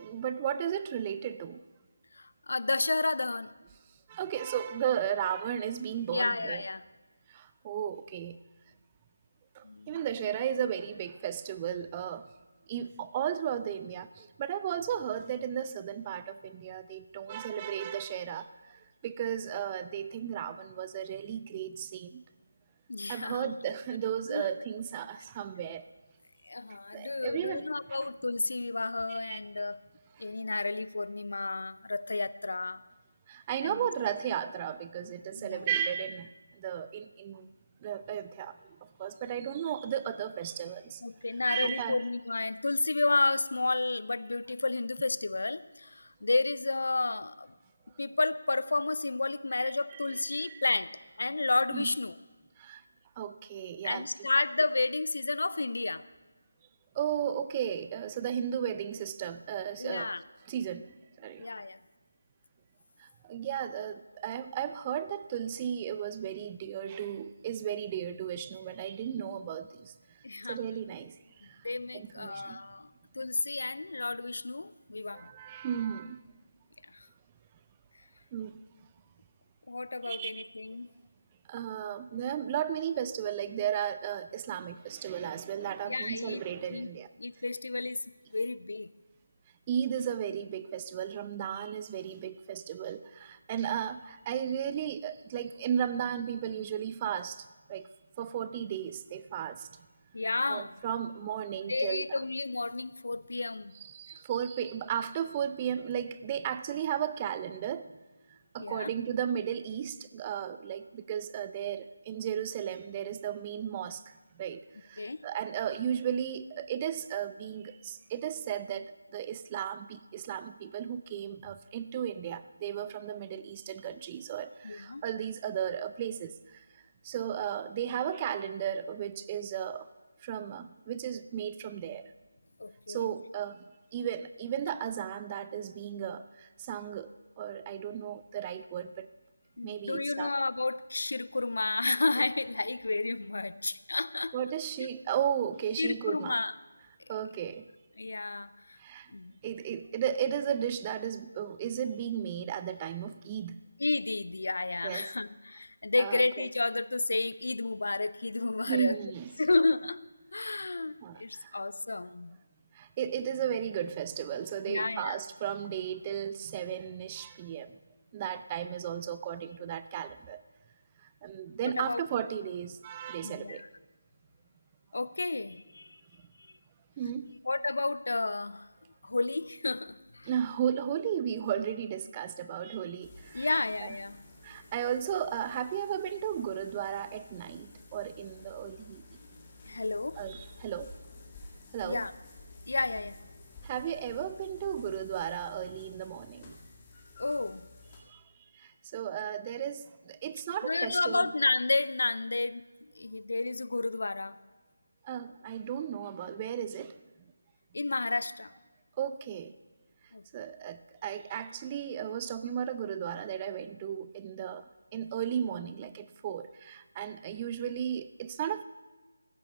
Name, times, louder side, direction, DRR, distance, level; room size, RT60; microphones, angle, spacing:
voice 1, 0.0-1.6 4.1-6.6 7.3-8.4 9.5-12.3 12.7-22.2 23.1-25.8 26.9-27.7 28.0-28.1 29.1-29.4 33.3-37.5 37.8-41.0 41.5-42.0 49.5-50.6 51.7-51.9 52.6-52.8 53.2-54.1 56.9-60.1 60.5-61.5 63.0-69.9 70.5-72.6 75.1-76.2 78.3-78.6 80.0-80.4 81.5-87.1 89.7-97.9 98.2-99.7 100.5-102.2 103.8-107.9 108.5-126.6 127.0-129.9 130.2-132.1 132.9-133.6 133.9-139.1 139.6-140.3 144.3-146.4 147.1-147.7 148.8-149.1 149.4-153.6 154.8-155.1 156.0-156.2 158.7-159.3 161.0-161.6 162.7-167.8 168.1-170.4 171.2-173.6 177.0-177.4 180.2-183.9 184.4-189.1 190.2-190.9 191.7-192.1 193.6-196.5 198.1-198.2 198.5-201.3 205.0-207.0 209.0-209.5 210.3-218.6, right 9 dB, 20° right, 12 dB, 0.4 m, -35 dB
voice 2, 2.1-3.5 6.1-6.8 9.6-9.9 22.9-23.5 24.3-24.5 26.4-29.8 30.2-32.8 33.6-33.8 35.3-35.7 41.0-47.5 48.0-50.9 51.2-52.1 53.8-56.0 59.8-60.2 61.4-61.8 70.2-70.6 71.4-72.9 73.1-75.3 76.9-77.1 79.7-80.9 85.9-86.4 86.7-86.9 87.2-88.0 88.3-88.9 100.1-100.7 101.7-103.7 108.6-108.9 115.0-115.2 124.6-125.0 132.6-133.1 139.6-144.3 144.8-144.9 145.8-146.5 148.0-148.8 149.1-149.3 153.8-159.0 159.4-160.0 160.3-162.4 164.7-165.2 171.6-172.0 173.2-173.7 174.9-176.0 177.5-178.7 179.0-180.3 183.3-184.2 189.7-190.2 191.8-192.1 192.7-193.2 197.2-197.7 200.6-202.6 202.9-204.4 207.7-208.5 210.1-210.2, left 3 dB, 60° left, 17 dB, 0.5 m, -31 dB
sound 1, 183.0-198.0, left 2 dB, 25° left, 1.7 m, -52 dB
15.0 x 8.7 x 5.2 m, 1.2 s
figure-of-eight pair, 160°, 0 cm